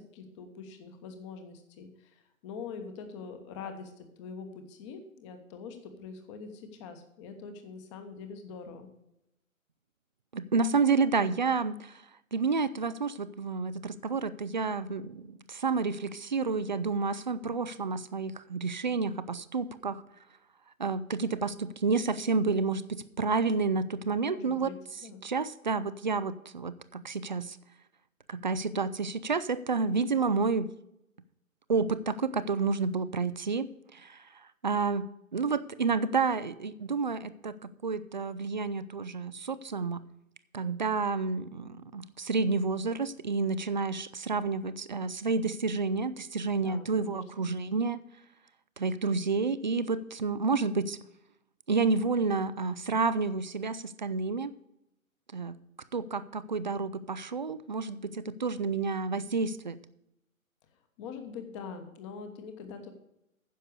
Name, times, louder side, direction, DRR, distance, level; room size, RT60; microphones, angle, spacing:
voice 1, 0.0-8.9 24.2-24.7 25.0-25.2 46.5-47.2 61.0-62.9, left 5 dB, 20° left, 7 dB, 1.1 m, -44 dB
voice 2, 10.3-12.0 12.3-20.0 20.8-24.7 25.2-27.6 28.3-30.7 31.7-34.2 34.6-35.0 35.3-40.0 40.5-48.0 48.8-51.0 51.7-54.5 55.3-55.6 55.9-59.8, right 4 dB, 35° right, 15 dB, 0.4 m, -30 dB
10.0 x 6.6 x 6.6 m, 0.84 s
figure-of-eight pair, 130°, 42 cm